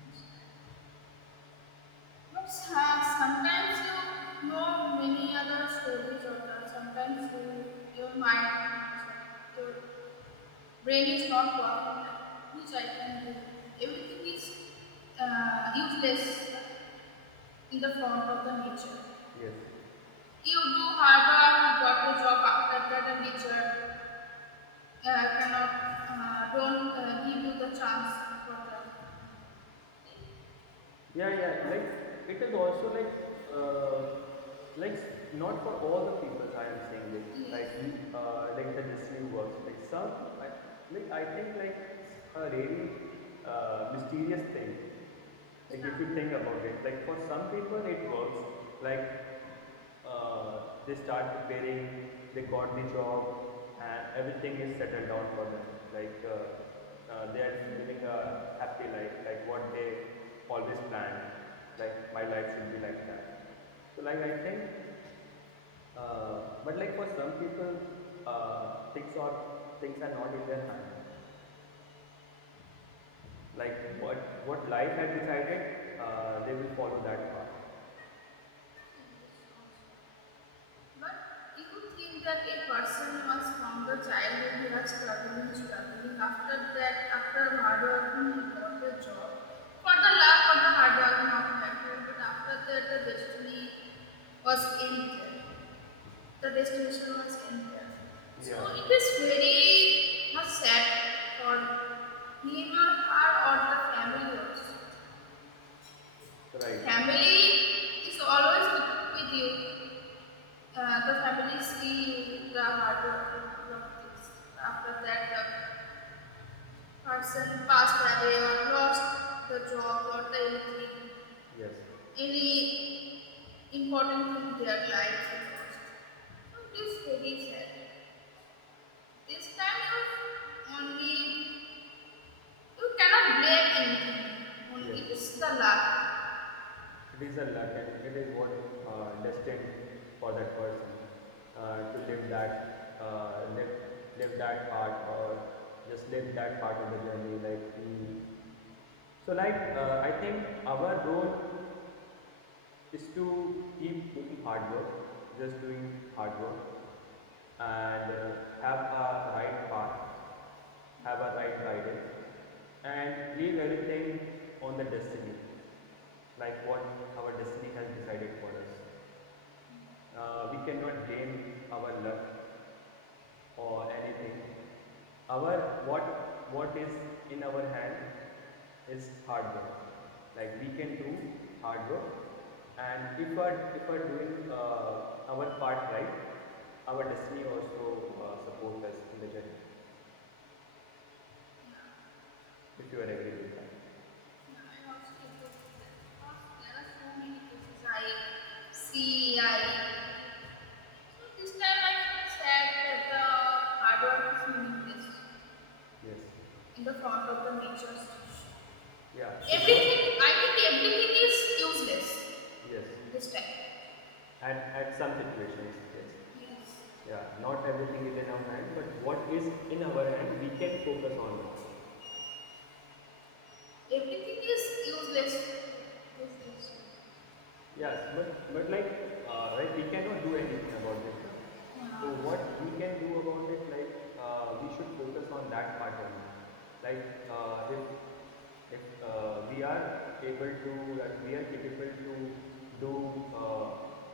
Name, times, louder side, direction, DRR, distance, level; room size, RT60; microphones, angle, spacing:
voice 1, 2.5-4.1 4.4-7.6 8.0-8.5 9.6-9.7 10.8-12.0 12.5-13.3 13.8-13.9 14.2-14.3 15.2-16.2 17.7-18.7 20.4-23.6 25.0-25.7 26.1-28.0 28.5-28.8 37.3-37.6 45.8-46.0 81.0-81.1 82.0-89.3 89.8-93.7 94.4-95.3 96.4-97.8 98.5-99.9 100.3-100.8 101.4-101.7 102.4-104.5 106.8-107.5 108.0-108.8 109.1-109.6 110.7-113.2 113.6-113.8 114.6-115.4 117.1-118.9 119.5-120.9 122.2-122.6 123.7-125.1 126.5-127.6 129.3-130.1 130.7-131.3 132.8-134.2 134.7-135.8 197.1-197.2 197.8-198.1 198.9-199.8 201.6-201.9 202.4-204.2 204.5-204.8 206.8-207.9 209.4-212.0 213.3-213.4 222.0-222.3 223.9-225.4 226.2-226.3 229.3-229.5 231.7-232.1, left 3 dB, 70° left, 0 dB, 1.5 m, -28 dB
voice 2, 31.1-31.9 32.3-33.1 33.5-34.1 34.8-35.0 35.3-37.3 37.5-40.6 40.9-41.7 42.3-43.0 43.4-44.7 45.7-48.3 48.8-49.0 49.4-49.5 50.0-51.9 52.3-53.3 53.8-56.6 57.1-60.0 60.5-61.2 61.8-63.2 64.0-64.6 65.9-67.8 68.3-69.4 69.8-70.9 73.2-75.7 76.0-77.5 85.5-85.6 95.4-95.6 96.0-96.1 98.0-98.1 98.4-98.8 106.5-106.8 121.5-121.8 134.8-135.0 137.1-138.5 138.8-139.7 140.2-141.0 141.5-142.5 143.0-143.7 144.2-145.4 145.9-148.1 149.3-151.4 152.9-153.5 153.8-154.9 155.3-156.6 157.6-159.9 161.0-162.0 162.8-164.2 164.6-165.4 166.4-166.9 167.2-168.7 170.1-171.4 171.7-172.3 173.6-174.4 175.3-176.1 176.5-177.0 177.3-178.0 178.9-179.7 180.3-181.2 181.6-182.0 182.8-185.0 185.3-186.1 186.9-189.6 192.8-193.6 197.6-197.7 200.4-200.5 206.0-206.2 208.3-208.4 209.1-209.8 212.6-212.9 214.4-216.1 217.0-221.5 227.8-228.9 229.2-231.4 232.0-233.9 234.2-236.2 236.8-237.8 238.7-239.9 240.2-242.3 242.7-243.8, left 3 dB, 90° left, 2 dB, 1.8 m, -36 dB
6.8 x 4.4 x 6.6 m, 2.6 s
omnidirectional pair, 2.4 m